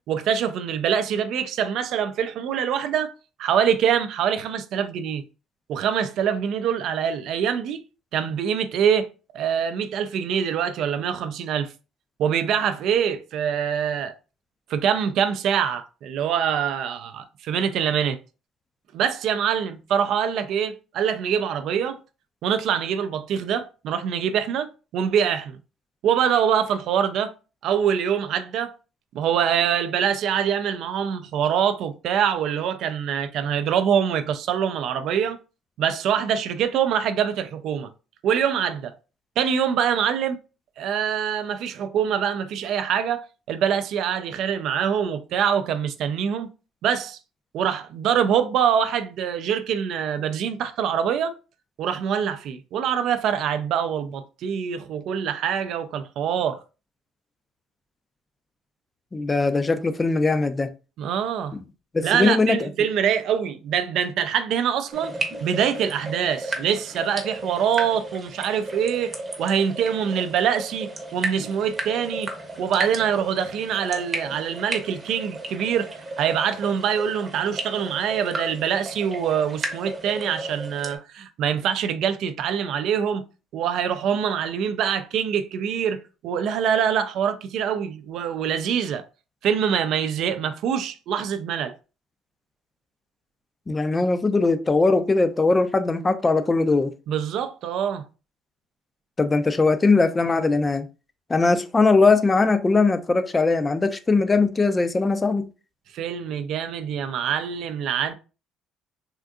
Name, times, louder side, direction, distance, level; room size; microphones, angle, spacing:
voice 1, 0.1-3.1 3.4-5.2 5.7-7.8 8.1-9.1 9.3-11.7 12.2-14.1 14.7-18.2 18.9-22.0 22.4-25.6 26.0-27.3 27.6-28.7 29.1-35.4 35.8-37.9 38.2-38.9 39.4-40.4 40.8-46.5 46.8-47.2 47.5-51.3 51.8-56.6 61.0-61.5 62.0-65.1 65.4-72.3 72.6-75.9 76.2-83.2 83.5-89.0 89.4-91.7 97.1-98.1 105.9-108.2, right 8 dB, 70° right, 0.3 m, -24 dB
voice 2, 59.1-60.7 61.5-61.6 61.9-62.7 93.7-96.9 99.2-100.9 101.3-105.5, left 3 dB, 20° left, 0.3 m, -20 dB
sound 1, 64.9-81.0, right 2 dB, 25° right, 0.8 m, -34 dB
3.5 x 2.6 x 2.3 m
cardioid pair, 115°, 0 cm